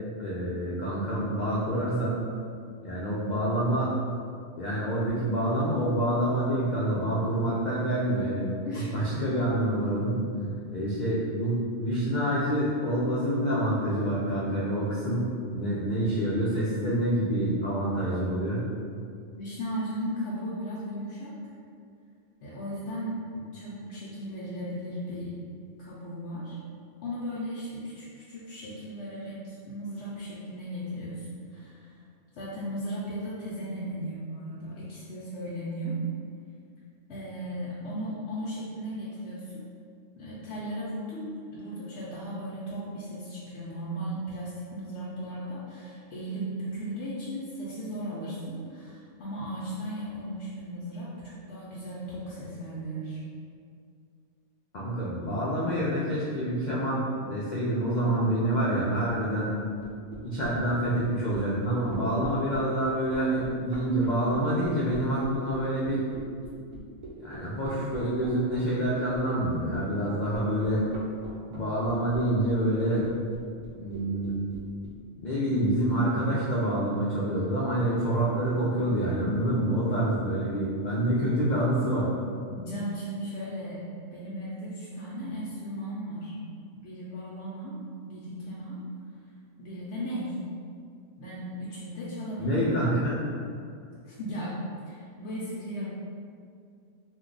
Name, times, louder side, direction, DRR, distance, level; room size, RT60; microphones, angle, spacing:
voice 1, 0.2-2.2 2.8-3.9 4.5-8.5 8.9-10.2 10.7-18.7 54.7-59.5 60.2-66.1 67.2-70.8 71.5-73.2 73.8-74.4 75.2-82.1 92.4-93.2, right 1 dB, 85° left, -8 dB, 0.4 m, -27 dB
voice 2, 19.4-21.4 22.4-25.4 25.8-26.6 27.0-32.0 32.3-36.0 37.1-39.6 40.2-53.2 82.5-83.8 84.1-86.3 86.7-88.8 89.6-90.4 91.2-92.8 94.0-94.6 94.9-95.9, equal, 65° left, -8 dB, 0.8 m, -36 dB
sound 1, 59.8-74.9, right 2 dB, 90° right, 1.1 m, -42 dB
2.6 x 2.2 x 3.7 m, 2.3 s
omnidirectional pair, 1.4 m